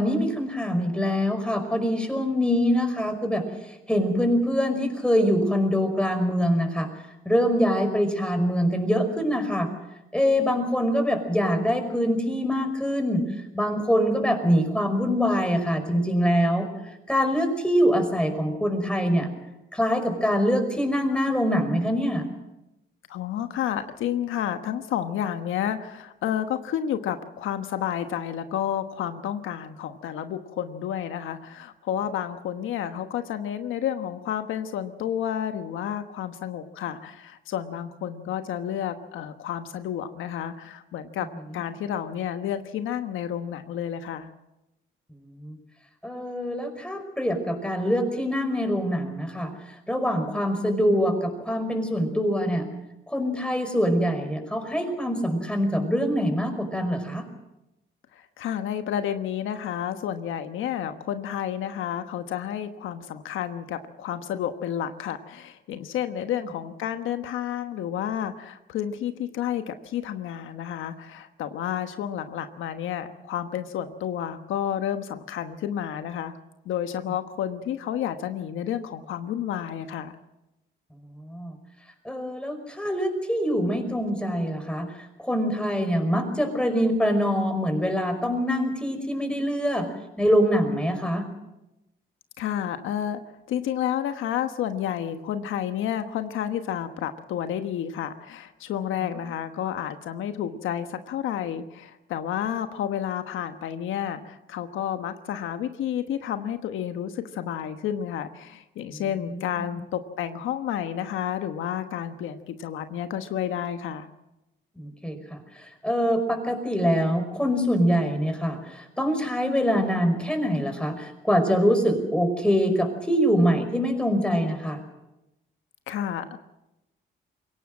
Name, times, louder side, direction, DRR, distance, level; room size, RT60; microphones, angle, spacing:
voice 1, 0.0-3.4 3.9-6.9 7.3-9.7 10.1-13.3 13.5-16.7 17.1-19.3 19.7-22.3 45.1-45.5 46.0-49.5 49.9-52.7 53.1-57.2 81.2-81.5 82.1-84.9 85.2-89.9 90.2-91.2 108.9-109.0 109.3-109.7 114.8-124.8, equal, 5° left, 6 dB, 5.3 m, -24 dB
voice 2, 23.1-41.3 41.5-44.3 58.1-76.3 76.6-80.1 92.4-93.2 93.5-114.1 125.9-126.4, left 10 dB, 85° left, 8 dB, 1.3 m, -30 dB
22.0 x 18.0 x 7.7 m, 0.94 s
cardioid pair, 90°, 20 cm